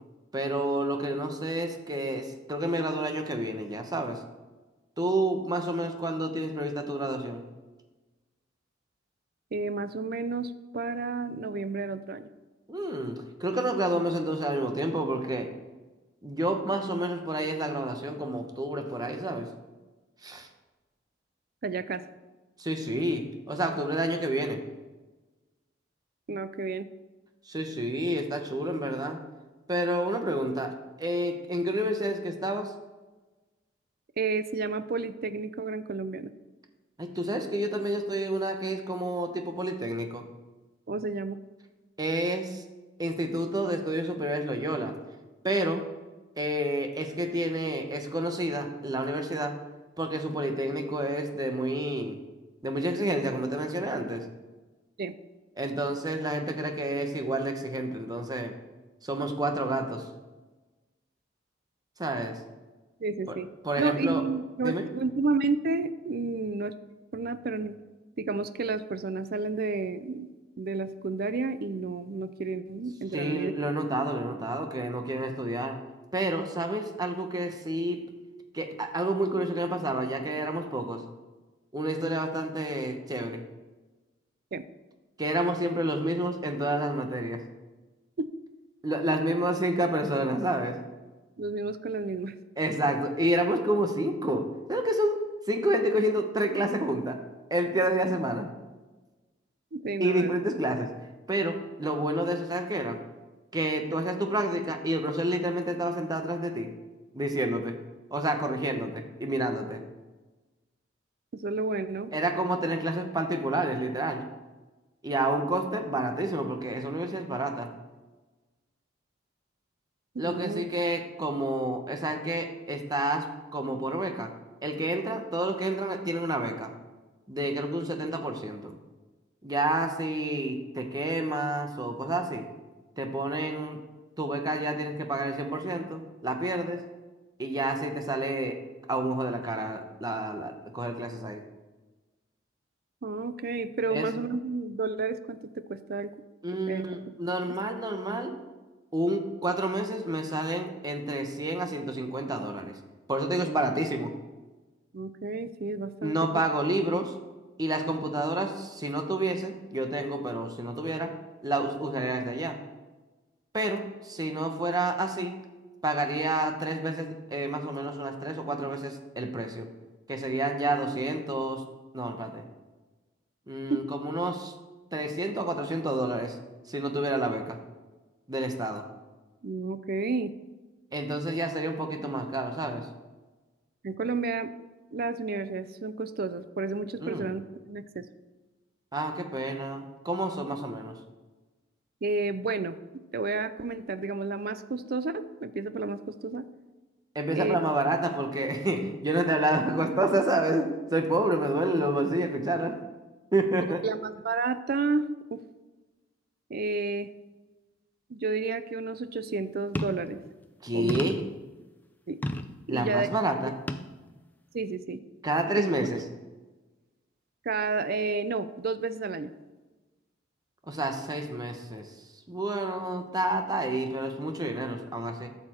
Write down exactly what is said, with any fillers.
Pero lo que no sé es que es- creo que me gradúo el año que viene, ya sabes. ¿Tú más o menos cuándo tienes prevista tu graduación? Eh, más o menos para noviembre del otro año. Mm, creo que nos graduamos entonces al mismo tiempo, porque yo más o menos por ahí es la graduación, como octubre, por ahí, ¿sabes? O sea, ya casi. Sí, sí. O sea, octubre del año que viene. No, qué bien. Sí, sí, está chulo, en verdad. Pero una pregunta, eh, ¿en qué universidad es que estabas? Eh, se llama Politécnico Gran Colombiano. Ay, tú sabes que yo también estoy en una que es como tipo politécnico. ¿Cómo se llama? Es Instituto de Estudios Superiores Loyola, pero eh, es que tiene, es conocida la universidad porque su politécnico es de muy, de mucha exigencia, como te mencioné antes. Sí. Entonces la gente cree que es igual de exigente, entonces somos cuatro gatos, ¿sabes? Sí, sí, Por, sí. por No, y ejemplo, no, dime. últimamente, mm, no es por nada, pero digamos que las personas salen de, de la secundaria y no, no quieren entrar a la Sí, lo he universidad. notado, lo he notado, que no quieren estudiar. Pero, ¿sabes algo que sí, que a- algo muy curioso que me pasaba, ya que éramos pocos? Una historia bastante chévere, ¿Qué? que éramos siempre los mismos en todas las materias. Lo- las mismas cinco personas, ¿sabes? Los mismos con las mismas. Exacto, y éramos como cinco. ¿Sabes qué son? Cinco gente cogiendo tres clases juntas, el día de la semana. Sí, Y no, diferentes clases. Pero lo bueno de eso, ¿sabes qué era? Que tú hacías tu práctica y el profesor literalmente estaba sentado atrás de ti, diciéndote, o sea, corrigiéndote y mirándote. eso es lo bueno. Era como tener clases particulares, literal. Y a un coste baratísimo, porque esa universidad es barata. Lo que sí No, que, como, o sea, que estás como por beca. El que entra, todos los que entran tienen una beca, de creo que un setenta por ciento. Ya si te quemas o cosas así, te ponen tu beca, ya tienes que pagar el cien por ciento, la pierdes y ya así te sale a un ojo de la cara la, la- coger clases ahí. ah, ok, pero más o Es menos en dólares, ¿cuánto te cuesta el, eh, mm, normal, normal, un cuatro meses me salen entre cien a ciento cincuenta dólares. Por eso te digo, es baratísimo. ok, sí, es bastante. No pago libros y las computadoras, si no tuviese, yo tengo, pero si no tuviera, las usaría desde allá. Pero si no fuera así, pagaría tres veces, eh, más o menos unas tres o cuatro veces el precio, que serían ya doscientos, no, espérate, mm, como unos trescientos o cuatrocientos dólares si no tuviera la beca del Estado. Ok. Entonces ya sería un poquito más caro, ¿sabes? En Colombia las universidades son costosas, por eso muchas personas no Mm. tienen acceso. Ah, qué pena. ¿Cómo son más o menos? Eh, bueno, te voy a comentar, digamos, la más costosa, empiezo por la más costosa. Empieza por la más Eh, barata porque yo no te he hablado costosa, ¿sabes? Soy pobre, me duelen los bolsillos, escuchar. bueno, la más barata, uf, eh, yo diría que unos ochocientos dólares o más. ¿Qué? Sí. Y La ya más de, barata. sí, sí, sí. Cada tres meses. Cada, eh, no, dos veces al año. O sea, seis meses. Bueno, está, está ahí, pero es mucho dinero, aún así.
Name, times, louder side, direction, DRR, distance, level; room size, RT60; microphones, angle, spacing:
voice 1, 0.3-4.2 5.0-7.4 12.7-15.5 16.2-19.5 20.2-20.5 22.6-24.6 27.5-29.2 29.7-30.7 31.0-32.7 37.0-40.2 42.0-42.6 43.0-44.9 45.4-45.9 46.4-49.6 50.0-52.2 52.6-54.3 55.6-58.5 59.0-60.1 62.0-62.4 63.3-63.4 63.6-64.2 64.6-64.9 73.1-75.8 76.1-78.1 78.5-81.0 81.7-83.4 85.2-87.4 88.8-90.8 92.6-97.2 97.5-98.5 100.0-100.9 101.3-103.0 103.5-106.7 107.1-107.7 108.1-109.8 112.1-114.2 115.0-117.7 120.2-124.3 124.6-126.7 127.3-128.7 129.4-132.5 133.0-133.8 134.2-136.8 137.4-138.6 138.9-141.4 143.9-144.1 146.4-148.4 148.9-152.8 153.1-154.1 156.0-157.1 157.6-161.1 161.4-162.6 163.5-165.4 165.8-169.7 170.1-171.6 171.9-172.5 173.5-174.5 174.9-176.4 176.7-177.6 178.3-178.9 180.9-182.9 187.0-187.3 188.9-191.0 197.1-202.8 203.3-203.8 210.6-211.2 212.7-213.5 215.2-216.0 220.7-222.0 222.3-225.3, right 1 dB, 20° right, 5 dB, 1.0 m, -29 dB
voice 2, 9.5-12.3 21.6-22.0 26.3-26.9 34.2-36.3 40.9-41.4 55.0-55.1 63.0-63.5 63.8-66.7 67.1-67.7 68.2-70.3 70.6-73.5 84.5-84.6 88.2-88.3 91.4-92.3 99.7-100.3 111.3-112.1 120.1-120.6 143.0-146.1 146.7-147.1 154.9-156.2 173.7-173.9 179.4-180.3 183.8-184.5 184.9-188.0 192.0-192.8 193.1-196.5 197.4-197.6 203.8-205.4 206.5-207.1 208.1-210.2 210.7-211.0 212.1-212.2 212.7-213.1 213.4-213.5 214.5-215.0 215.6-215.7 217.5-219.3, right 3 dB, 55° right, 14 dB, 0.5 m, -31 dB
sound 1, 209.7-210.1 210.9-211.4 212.2-212.6 213.7-213.9 214.6-214.7, left 1 dB, 10° left, 0.5 m, -31 dB
12.5 x 6.8 x 4.4 m, 1.2 s
head